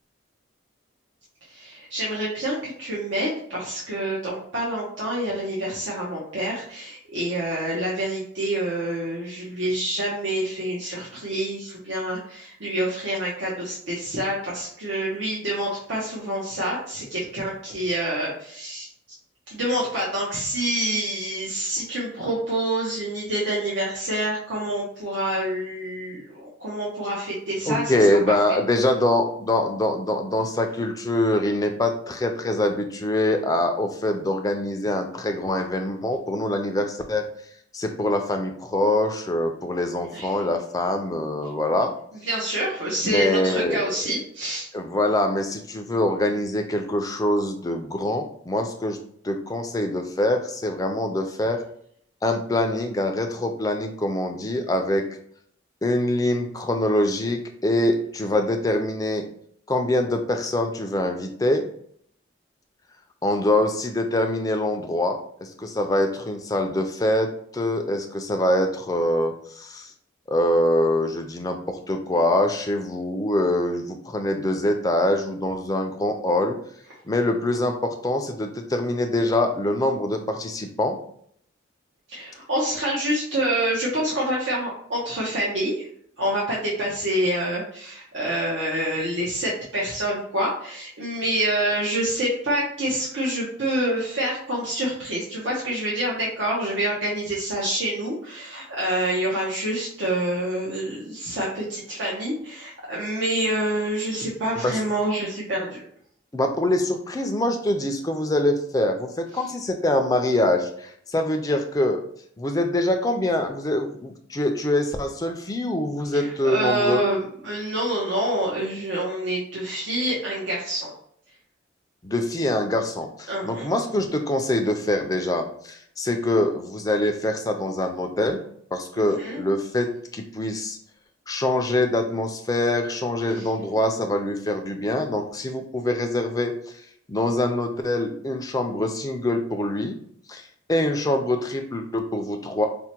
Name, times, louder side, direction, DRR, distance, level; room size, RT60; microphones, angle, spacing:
voice 1, 1.5-18.9 19.5-27.9 40.1-40.3 42.3-44.7 82.1-85.9 86.2-105.8 116.1-120.9 123.3-123.7 129.0-129.4 133.3-133.5, right 1 dB, 80° right, -5 dB, 0.8 m, -27 dB
voice 2, 27.7-37.3 37.7-41.9 43.0-44.2 44.7-49.0 49.2-51.6 52.2-55.0 55.8-59.2 59.7-61.7 63.2-69.9 70.3-76.6 77.1-81.0 104.6-104.8 106.3-112.0 112.4-117.0 122.0-128.4 128.7-130.8 131.3-136.5 137.1-140.0 140.3-142.7, left 1 dB, 20° left, 4 dB, 0.4 m, -24 dB
4.4 x 2.1 x 2.8 m, 0.64 s
head